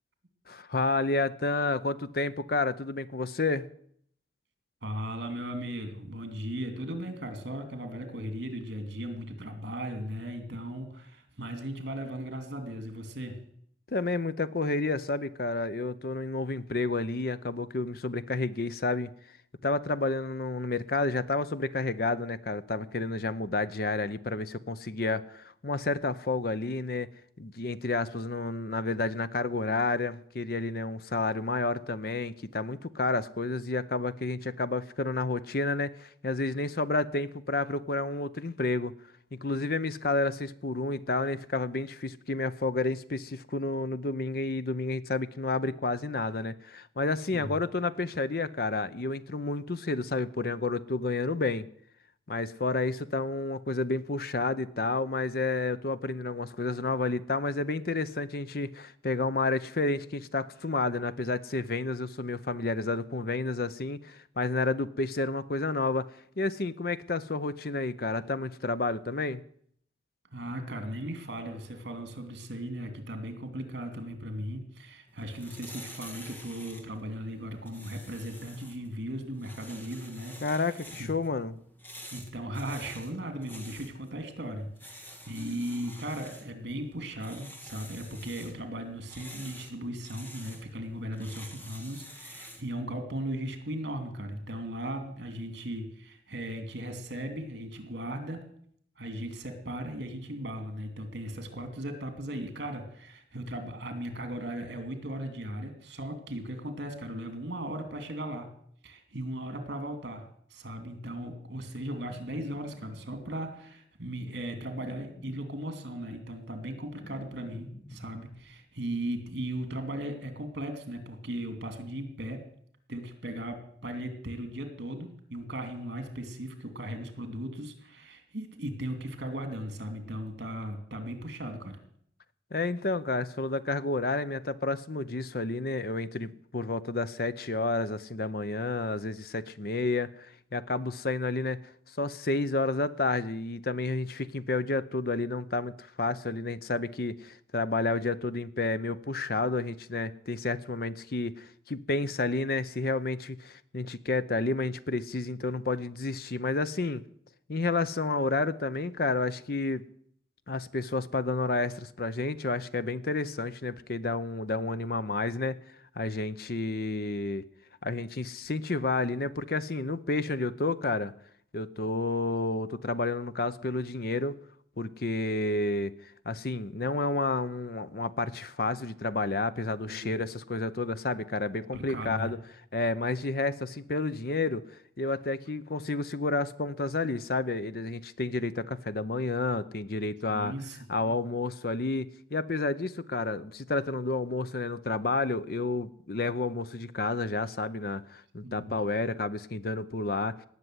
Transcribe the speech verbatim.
Fala, Iatan, quanto tempo, cara? Tudo bem com você? Fala, meu amigo. Bom dia. Tudo bem, cara? Só aquela velha correria do dia a dia, muito trabalho, né? Então, mas a gente vai levando, graças a Deus. E você? Também muita correria, sabe, cara? Eu tô num novo emprego ali e acabou que eu me sobrecarreguei, sabe? Eu tava trabalhando no, no mercado, já tava sobrecarregado, né, cara? Eu tava querendo já mudar de área ali para ver se eu conseguia uma certa folga ali, né? De, entre aspas, no- na verdade, na carga horária. Queria ali, né, um salário maior também, que tá muito caro as coisas e acaba que a gente acaba ficando na rotina, né? E às vezes nem sobra tempo para procurar um outro emprego. Inclusive a minha escala era seis por um e tal, né? Ficava bem difícil porque minha folga era em específico no, no domingo e domingo a gente sabe que não abre quase nada, né? Mas assim, agora eu tô na peixaria, cara, e eu entro muito cedo, sabe? Porém agora eu tô ganhando bem. Mas fora isso tá uma coisa bem puxada e tal, mas é, eu tô aprendendo algumas coisas novas ali e tal, mas é bem interessante a gente pegar uma área diferente que a gente tá acostumado, né? Apesar de ser vendas, eu sou meio familiarizado com vendas assim, mas na área do peixe era uma coisa nova. E assim, como é que tá a sua rotina aí, cara? Tá muito trabalho também? Ah, cara, nem me fale. Você falando sobre isso aí, né? Aqui tá bem complicado também para mim. Acho que não sei se eu te falei que eu tô trabalhando ali agora como representante de envios do Mercado Livre, né? Caraca, que show, mano. Então, ah, show nada, meu irmão. Deixa eu te contar a história. E, cara, é bem puxado, sabe? É porque eu trabalho no centro de distribuição, né? Fica ali em Governador Celso Ramos. E é um galpão logístico enorme, cara. Então, lá a gente, é, a gente recebe, a gente guarda, a gente separa e a gente embala, né? Então, tem essas quatro etapas aí. Cara, eu traba... a minha carga horária é oito horas diária. Só que o que acontece, cara? Eu levo uma hora para chegar lá e uma hora para voltar, sabe? Então, ou seja, eu gasto dez horas, cara, só para me é, trabalhar em locomoção, né? Então tá bem complicado para mim, sabe? E, e o trabalho é, é complexo, né? Porque eu passo o dia em pé, tenho que pegar palheteiro o dia todo e um carrinho lá específico que eu carrego os produtos e, e tenho que ficar guardando, sabe? Então tá, tá bem puxado, cara. É, então, cara, você falou da carga horária, a minha tá próximo disso ali, né? Eu entro por volta das sete horas, assim, da manhã, às vezes sete e meia, e acabo saindo ali, né, só seis horas da tarde. E também a gente fica em pé o dia todo ali, não tá muito fácil ali, né? A gente sabe que trabalhar o dia todo em pé é meio puxado, a gente, né, tem certos momentos que, que pensa ali, né, se realmente a gente quer estar ali, mas a gente precisa, então não pode desistir. Mas assim, em relação ao horário também, cara, eu acho que as pessoas pagando hora extras pra gente, eu acho que é bem interessante, né? Porque aí dá um, dá um ânimo a mais, né? A gente, a gente incentivar ali, né? Porque assim, no peixe onde eu tô, cara, eu tô, tô trabalhando no caso pelo dinheiro, porque assim, não é uma, uma, uma parte fácil de trabalhar, apesar do cheiro, essas coisas todas, sabe, cara? É bem Complicado, complicado. né? É, mas de resto, assim, pelo dinheiro eu até que consigo segurar as pontas ali, sabe? Eles- A gente tem direito a café da manhã, tem direito a, Isso. ao almoço ali. E apesar disso, cara, se tratando do almoço, né, no trabalho, eu levo o almoço de casa já, sabe? Na, no Tupperware, acabo esquentando por lá.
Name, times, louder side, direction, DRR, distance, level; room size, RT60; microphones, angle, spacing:
voice 1, 0.5-3.7 13.9-19.1 19.6-27.1 27.4-38.9 39.3-51.7 52.3-66.1 66.4-69.4 80.4-81.6 132.5-141.6 142.0-157.0 157.5-159.8 160.5-165.6 166.0-167.4 167.8-171.1 171.5-174.4 174.8-182.4 182.7-190.5 190.9-200.3, left 3 dB, 55° left, 15 dB, 0.7 m, -30 dB
voice 2, 4.8-13.4 47.3-47.5 70.3-80.4 81.0-81.1 82.1-98.5 99.0-108.5 108.8-110.2 110.5-122.4 122.9-131.8 179.9-180.1 181.7-182.3 190.3-190.8 191.0-191.2 198.4-198.7, right 1 dB, 70° right, 7 dB, 2.8 m, -37 dB
sound 1, 75.1-92.7, equal, 10° left, 1.9 m, -49 dB
sound 2, 111.9-113.4 114.4-115.9 116.3-118.7, left 1 dB, 30° left, 1.4 m, -52 dB
18.0 x 6.8 x 9.3 m, 0.64 s
head